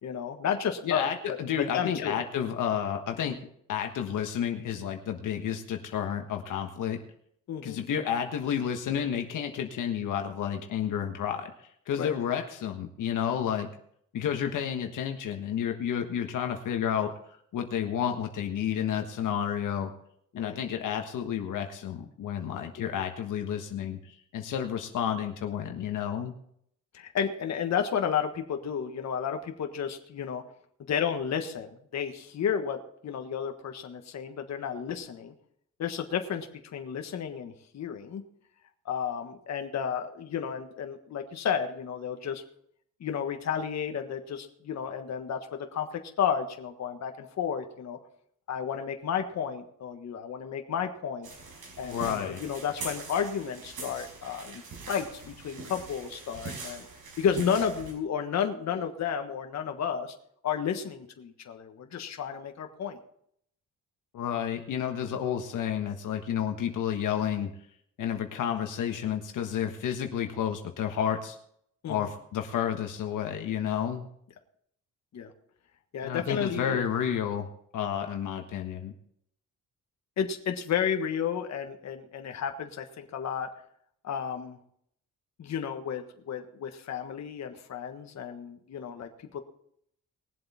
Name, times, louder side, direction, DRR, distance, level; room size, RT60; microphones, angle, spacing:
voice 1, 0.0-1.4 1.7-2.2 7.5-7.8 12.0-12.1 20.3-20.6 22.8-22.9 26.9-30.4 30.8-35.3 35.8-38.2 38.8-42.4 43.0-48.0 48.5-51.3 51.8-54.6 54.9-56.9 57.2-60.1 60.4-63.0 71.8-72.1 75.1-75.3 75.9-76.8 80.2-83.5 84.0-84.6 85.4-89.4, left 7 dB, 60° left, 5 dB, 1.5 m, -32 dB
voice 2, 0.8-3.4 3.7-7.0 7.6-11.5 11.9-13.7 14.1-17.1 17.5-19.9 20.4-26.3 51.8-52.4 64.1-67.5 68.0-71.4 71.9-74.1 76.0-77.5 77.7-78.9, left 9 dB, 75° left, 4 dB, 1.4 m, -31 dB
sound 1, 51.2-57.9, right 4 dB, 75° right, 5.4 m, -42 dB
20.0 x 7.8 x 4.3 m, 0.68 s
cardioid pair, 120°, 31 cm